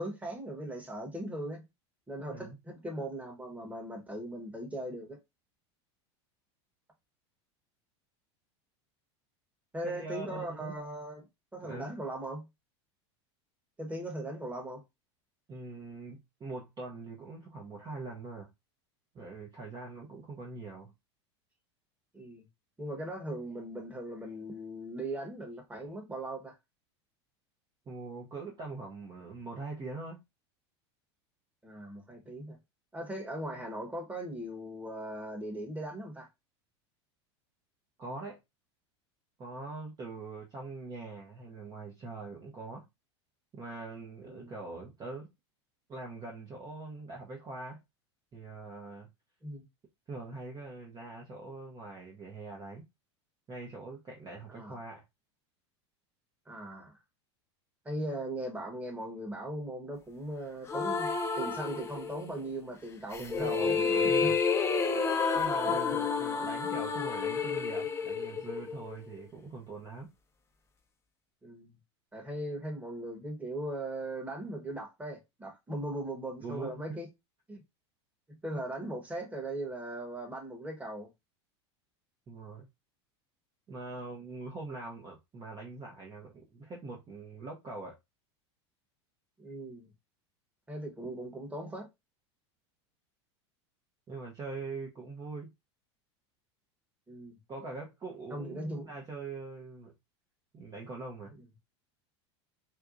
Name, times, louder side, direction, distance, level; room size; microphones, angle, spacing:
voice 1, 0.0-1.6 2.1-5.2 9.7-11.3 11.5-12.5 13.8-14.8 22.1-22.4 22.8-26.5 31.6-32.6 32.9-36.3 44.2-44.5 49.4-49.7 54.6-54.7 56.5-57.0 57.8-63.9 64.2-64.4 65.6-66.1 71.4-71.8 72.1-77.1 77.5-77.6 78.3-81.1 89.4-89.9 90.7-91.9 97.1-97.4 98.3-98.9 101.4-101.5, right 1 dB, 10° right, 1.3 m, -39 dB
voice 2, 9.8-10.7 11.6-11.9 15.5-18.5 19.1-20.9 27.9-30.2 38.0-38.4 39.4-42.8 43.5-45.3 45.9-47.8 48.3-49.1 50.1-52.8 53.5-55.0 63.2-64.4 65.3-70.1 76.4-77.0 82.3-82.7 83.7-88.0 94.1-95.5 97.5-99.9 100.5-101.3, right 3 dB, 25° right, 0.8 m, -43 dB
sound 1, 60.7-62.4 63.1-69.2, left 5 dB, 15° left, 0.6 m, -30 dB
4.4 x 2.3 x 2.5 m
hypercardioid pair, 110°, 15 cm